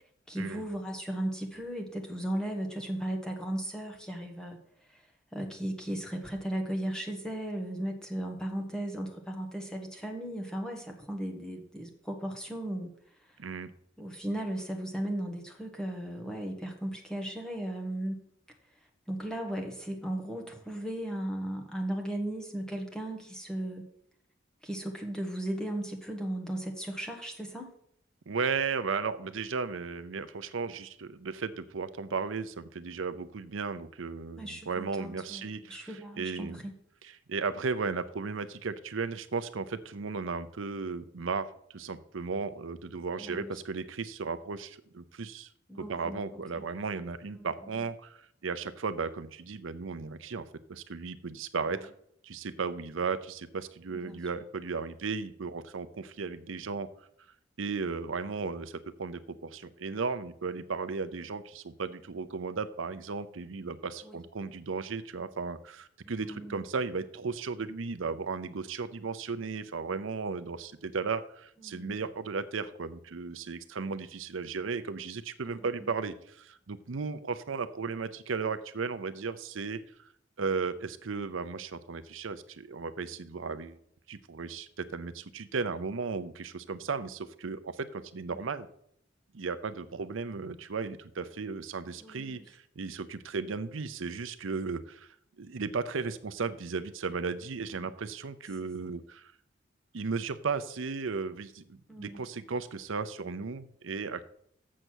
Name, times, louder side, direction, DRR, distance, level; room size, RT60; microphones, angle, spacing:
voice 1, 0.3-4.6 4.9-5.1 5.3-12.9 14.0-18.2 19.1-23.8 24.6-27.7 34.4-36.7 43.2-43.5 45.7-46.6 47.3-47.5 54.0-54.2 64.0-64.2 66.0-66.6 71.6-71.9 75.4-75.9 92.0-92.4 98.8-98.9 101.9-102.2, right 1 dB, 5° left, 2 dB, 1.3 m, -36 dB
voice 2, 13.4-13.7 28.3-36.6 37.0-45.5 45.8-51.9 52.2-56.9 57.6-80.1 80.4-83.8 84.1-88.7 89.3-99.3 99.9-104.2, right 4 dB, 90° right, 13 dB, 0.7 m, -35 dB
7.5 x 6.7 x 6.3 m, 0.71 s
head